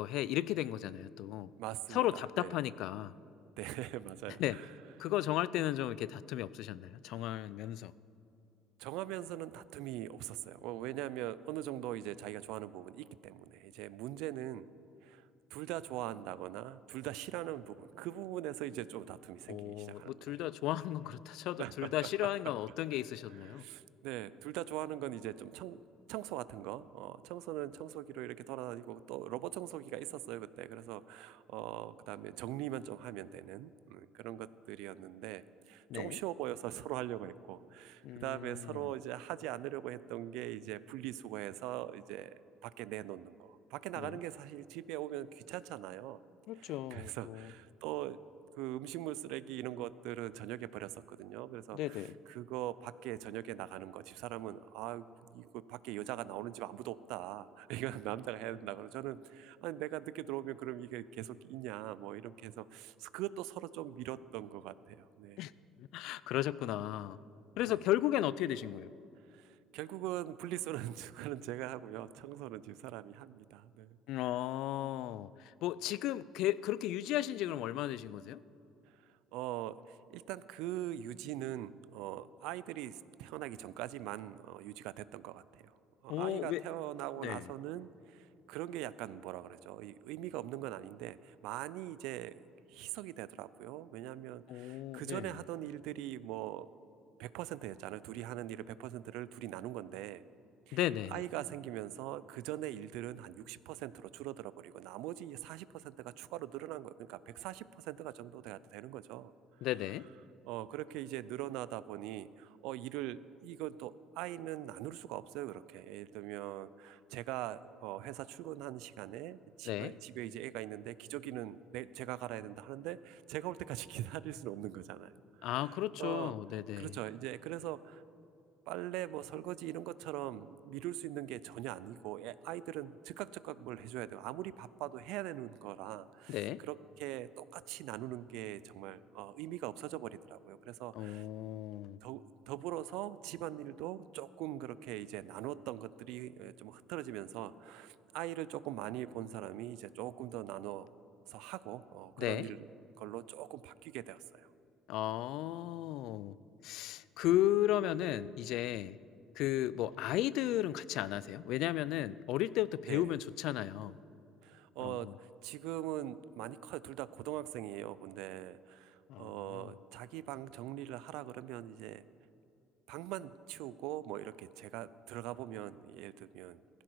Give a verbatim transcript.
해 이렇게 된 거잖아요 또. 서로 맞습니다. 네. 답답하니까. 네 맞아요. 네. 그거 정할 때는 좀 이렇게 다툼이 없으셨나요? 정하면서. 정하면서는 다툼이 없었어요. 어 왜냐하면 어느 정도 이제 자기가 좋아하는 부분이 있기 때문에. 이제 문제는 둘 다 좋아한다거나 둘 다 싫어하는 부분, 그 부분에서 이제 좀 다툼이 생기기 어 시작하는 뭐 둘 다 좋아하는 건 그렇다 쳐도 둘 다 싫어하는 건 어떤 게 있으셨나요? 네. 둘 다 좋아하는 건 이제 좀 청 청소 같은 거. 어 청소는 청소기로 이렇게 돌아다니고 또 로봇 청소기가 있었어요 그때. 그래서 어 그다음에 정리만 좀 하면 되는 음 그런 것들이었는데 좀 네. 쉬워 보여서 서로 하려고 했고 그다음에 서로 음. 이제 하지 않으려고 했던 게 이제 분리수거해서 이제 밖에 내놓는 거. 밖에 나가는 네. 게 사실 집에 오면 귀찮잖아요. 그렇죠. 그래서 뭐. 또 그 음식물 쓰레기 이런 것들은 저녁에 버렸었거든요. 그래서 네네. 그거 밖에 저녁에 나가는 거 집사람은 "아 이거 밖에 여자가 나오는 집 아무도 없다. 이건 남자가 해야 된다." 그러고 저는 "아니 내가 늦게 들어오면 그럼 이게 계속 있냐." 뭐 이렇게 해서 그것도 서로 좀 미뤘던 것 같아요. 네. 그러셨구나. 그래서 결국엔 어떻게 되신 거예요? 결국은 분리수거는 제가 하고요. 청소는 집사람이 합니다. 네. 어. 뭐 지금 게 그렇게 유지하신 지 그럼 얼마나 되신 거세요? 어 일단 그 유지는 어 아이들이 태어나기 전까지만 어 유지가 됐던 것 같아요. 어 어 아이가 왜 태어나고 네. 나서는 그런 게 약간 뭐라 그러죠? 이 의미가 없는 건 아닌데 많이 이제 희석이 되더라고요. 왜냐하면 오 그전에 네. 하던 일들이 뭐 백 퍼센트 였잖아요. 둘이 하는 일을 백 퍼센트를 둘이 나눈 건데 네네. 아이가 생기면서 그전의 일들은 한 육십 퍼센트로 줄어들어 버리고 나머지 사십 퍼센트가 추가로 늘어난 거예요. 그러니까 백사십 퍼센트가 정도 돼야 되는 거죠. 네네. 어 그렇게 이제 늘어나다 보니 어 일을 이것도 아이는 나눌 수가 없어요 그렇게. 예를 들면 제가 어 회사 출근하는 시간에 집에 네. 집에 이제 애가 있는데 기저귀는 내 제가 갈아야 된다 하는데 제가 올 때까지 기다릴 수는 없는 거잖아요. 아 그렇죠. 어 네네. 그렇죠. 이제 그래서 빨래 뭐 설거지 이런 것처럼 미룰 수 있는 게 전혀 아니고 애 아이들은 즉각 즉각 뭘 해 줘야 돼요. 아무리 바빠도 해야 되는 거라 네. 그렇게 똑같이 나누는 게 정말 어 의미가 없어져 버리더라고요. 그래서 어. 더 더불어서 집안일도 쪼끔 그렇게 이제 나눴던 것들이 예 좀 흐트러지면서 아이를 쪼끔 많이 본 사람이 이제 쪼끔 더 나눠서 하고 어 그런 네. 일 걸로 쪼끔 바뀌게 되었어요. 어. 그러면은 이제 그 뭐 아이들은 같이 안 하세요? 왜냐하면은 어릴 때부터 배우면 네. 좋잖아요. 어 어. 지금은 많이 커요. 둘 다 고등학생이에요. 근데 어. 어 자기 방 정리를 하라 그러면 이제 방만 치우고 뭐 이렇게 제가 들어가 보면 예를 들면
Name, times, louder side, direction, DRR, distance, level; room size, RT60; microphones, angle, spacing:
voice 1, 0.0-1.5 1.9-3.1 4.4-4.6 5.0-7.9 19.5-23.6 35.9-36.2 38.0-38.9 44.0-44.2 46.5-47.5 51.7-52.1 65.4-65.5 65.8-67.2 67.6-68.9 74.1-78.4 86.1-86.6 87.2-87.5 94.5-95.3 100.7-101.2 109.6-110.1 119.7-119.9 125.4-127.0 136.3-136.6 140.9-142.0 152.2-152.5 154.9-156.4 156.6-159.0 159.3-163.9 164.8-165.1 169.1-169.7, left 14 dB, 70° left, 19 dB, 0.3 m, -35 dB
voice 2, 1.6-2.5 3.6-4.7 7.1-7.2 8.8-14.7 15.0-20.4 21.6-22.1 23.4-25.8 26.1-42.3 42.6-46.2 46.5-48.2 48.6-55.1 55.3-65.4 67.6-67.7 69.3-74.0 79.3-85.7 86.0-92.4 92.7-96.7 97.2-100.2 100.7-100.8 101.1-109.3 110.4-125.1 125.4-126.3 126.8-128.0 128.7-136.4 136.6-141.3 142.0-150.9 151.3-152.7 153.0-154.5 162.9-163.1 164.4-172.0 172.9-176.6, right 14 dB, 85° right, 17 dB, 0.4 m, -42 dB
16.0 x 15.0 x 4.7 m, 2.6 s
cardioid pair, 150°, 0 cm